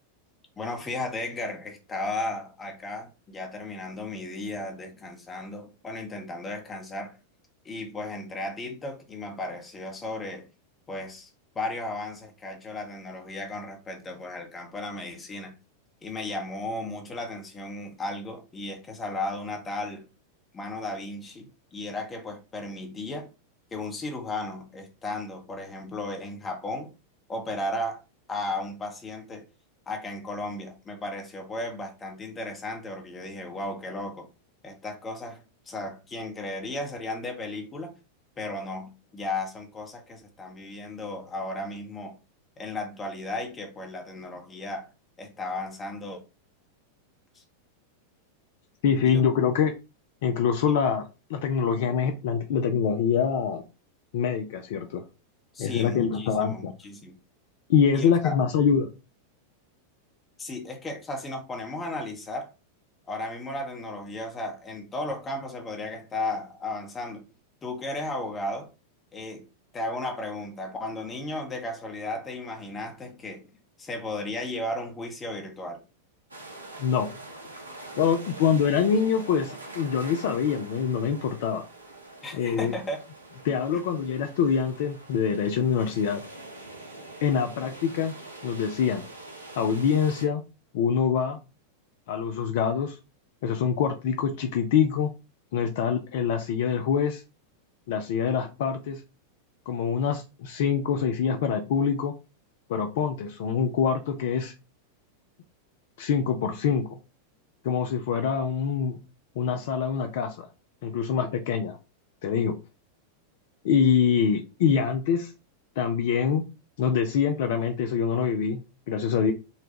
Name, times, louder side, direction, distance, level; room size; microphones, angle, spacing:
voice 1, 0.6-7.2 7.6-10.5 10.9-11.3 11.5-15.5 16.0-20.0 20.5-23.3 23.7-26.9 27.3-28.0 28.3-29.4 29.9-34.3 34.6-35.4 35.7-37.9 38.4-42.2 42.6-44.9 45.2-46.2 47.3-47.4 49.0-49.2 55.5-57.1 57.9-58.4 60.4-62.5 63.1-67.3 67.6-68.7 69.1-69.5 69.7-73.5 73.8-75.8 82.2-83.0, left 2 dB, 20° left, 0.8 m, -35 dB
voice 2, 48.8-49.7 50.2-53.6 54.1-55.0 55.6-56.7 57.7-58.9 76.8-77.1 78.0-81.6 82.3-82.8 83.4-86.2 87.2-88.1 88.4-89.0 89.5-90.4 90.7-91.4 92.1-93.0 93.4-95.1 95.5-97.2 97.9-99.0 99.7-102.1 102.7-104.5 106.0-106.9 107.6-109.0 109.4-110.5 110.8-111.8 112.2-112.6 113.6-115.3 115.8-116.4 116.8-119.3, left 7 dB, 55° left, 0.4 m, -25 dB
sound 1, 76.3-90.3, right 2 dB, 80° right, 0.6 m, -44 dB
4.0 x 2.2 x 2.9 m
figure-of-eight pair, 90°, 0 cm